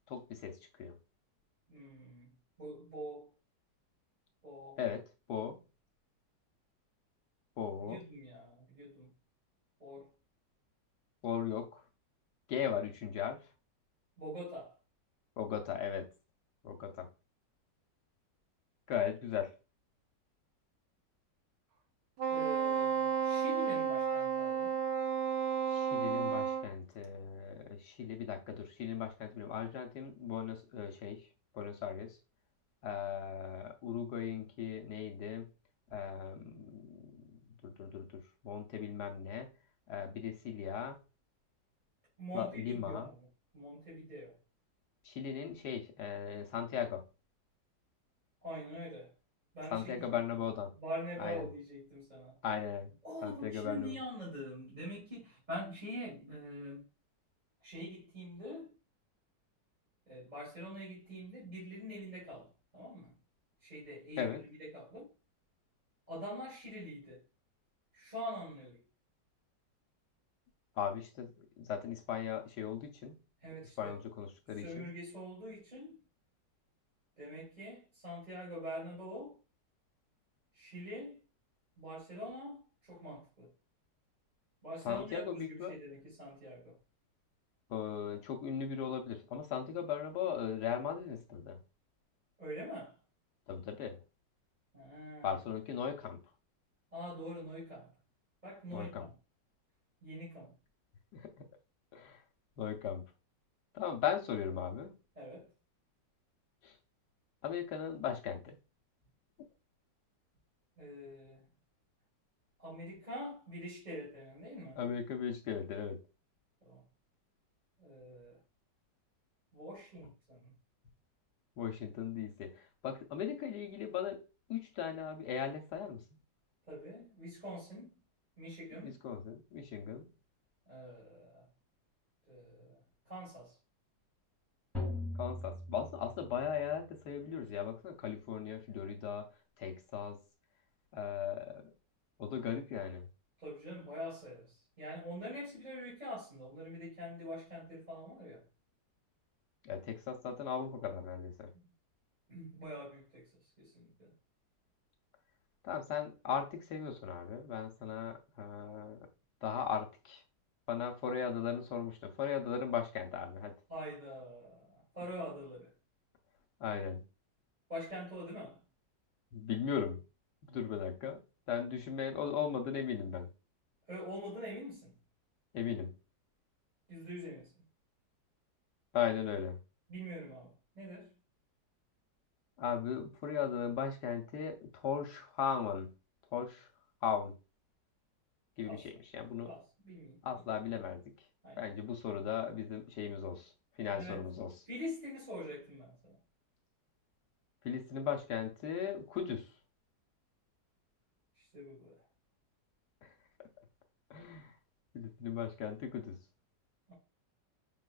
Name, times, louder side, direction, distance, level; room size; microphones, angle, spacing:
voice 1, 0.1-1.0 4.8-5.6 7.6-8.0 11.2-11.8 12.5-13.5 15.4-16.1 16.6-17.1 18.9-19.5 25.7-31.3 31.5-32.2 32.8-35.5 35.9-37.2 37.6-39.5 39.9-41.0 42.3-43.1 45.0-47.0 49.7-50.7 51.2-51.5 52.4-52.9 53.2-54.0 64.2-64.4 70.8-73.2 73.8-74.9 84.8-85.7 87.7-91.6 93.5-94.0 95.2-96.2 98.7-99.1 101.1-101.5 101.9-102.2 102.6-103.1 103.7-104.9 106.6-106.8 107.4-108.5 114.8-116.0 121.6-124.2 124.5-126.0 128.8-130.0 135.2-139.3 139.6-140.2 140.9-141.7 142.2-143.0 149.6-151.5 155.6-159.1 159.4-160.2 160.7-163.5 166.6-167.0 169.3-170.0 170.5-171.2 171.5-173.3 175.5-175.9 178.9-179.6 182.6-185.9 186.3-186.7 187.0-187.3 188.6-189.5 190.2-191.0 191.6-193.5 193.8-194.7 197.6-199.5 203.0-203.1 204.1-204.5 204.9-206.2, left 8 dB, 70° left, 1.2 m, -38 dB
voice 2, 1.7-2.3 2.6-3.3 4.4-4.8 7.8-9.1 9.8-10.1 14.2-14.7 22.3-24.8 42.2-43.2 43.5-44.4 48.4-49.1 49.5-50.2 50.7-52.3 53.0-56.8 57.6-58.7 60.1-62.5 62.7-63.1 63.6-65.1 66.1-67.2 67.9-68.8 73.4-74.0 74.6-76.0 77.2-79.3 80.5-81.2 81.8-83.5 84.6-86.8 92.4-93.0 94.7-95.4 96.9-97.9 98.4-99.1 100.0-100.5 105.2-105.5 110.8-111.5 112.6-114.8 116.6-116.8 117.8-118.4 119.5-120.5 126.7-128.0 128.4-129.0 130.7-131.5 132.3-132.8 133.1-133.5 143.4-148.4 152.3-153.3 153.6-154.1 163.7-165.7 167.7-168.6 173.9-174.9 176.9-177.5 179.9-181.1 188.6-188.8 189.4-190.2 191.4-191.6 193.9-194.3 194.7-196.2 201.4-202.0 206.9-207.0, equal, 25° right, 2.3 m, -45 dB
Wind instrument woodwind instrument, 22.2-26.7, right 8 dB, 75° right, 1.4 m, -32 dB
sound 1, 134.7-136.7, left 2 dB, ahead, 1.6 m, -40 dB
5.5 x 3.7 x 2.2 m
omnidirectional pair, 1.9 m